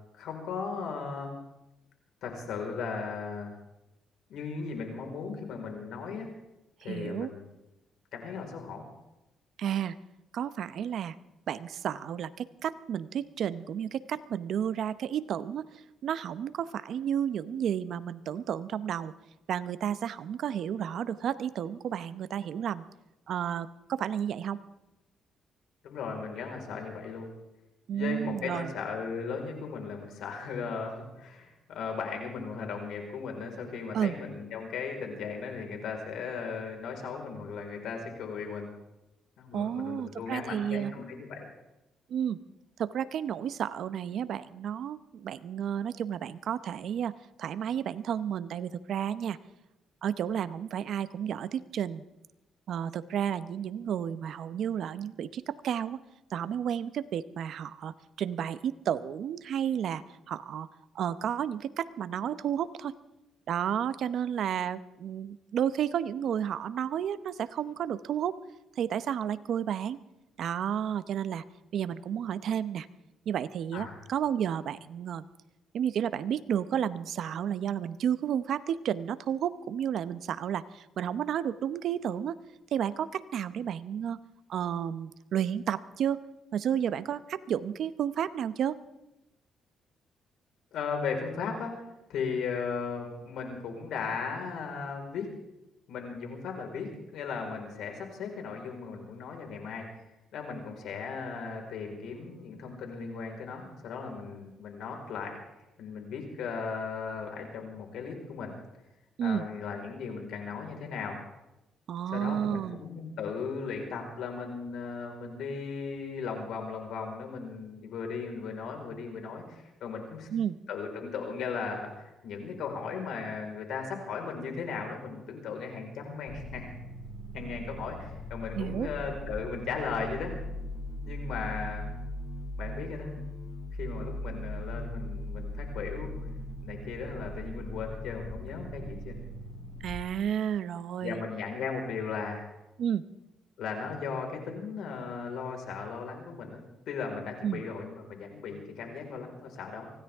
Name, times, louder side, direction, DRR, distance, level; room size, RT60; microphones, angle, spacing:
voice 1, 0.1-1.3 2.2-3.5 4.3-6.3 6.8-7.5 8.1-8.9 25.8-27.3 27.9-38.7 39.4-41.5 73.7-73.9 90.7-91.8 92.1-95.3 95.9-99.9 100.3-105.4 105.8-108.5 109.2-111.2 112.1-120.3 120.7-126.7 127.3-130.3 131.1-131.9 132.6-133.1 133.8-136.1 136.6-139.3 141.0-142.5 143.6-146.6 146.9-149.9, left 5 dB, 80° left, 3 dB, 4.6 m, -37 dB
voice 2, 6.8-7.3 9.6-9.9 10.3-11.1 11.5-15.7 16.0-19.1 19.5-22.8 23.3-24.6 27.9-28.7 33.9-34.1 39.5-40.9 42.1-42.4 42.8-49.4 50.0-52.0 52.7-56.0 56.3-60.7 60.9-62.9 63.5-68.4 68.8-70.0 70.4-71.4 71.7-72.9 73.3-75.3 75.7-82.4 82.7-84.2 84.5-86.2 86.5-88.8 109.2-109.4 111.9-112.8 120.3-120.6 128.6-128.9 139.8-141.2 142.8-143.0 147.4-147.6, right 9 dB, 70° right, 14 dB, 0.8 m, -32 dB
sound 1, 126.3-140.0, left 1 dB, ahead, 6.1 m, -39 dB
24.5 x 16.5 x 3.6 m, 0.94 s
cardioid pair, 90°, 0 cm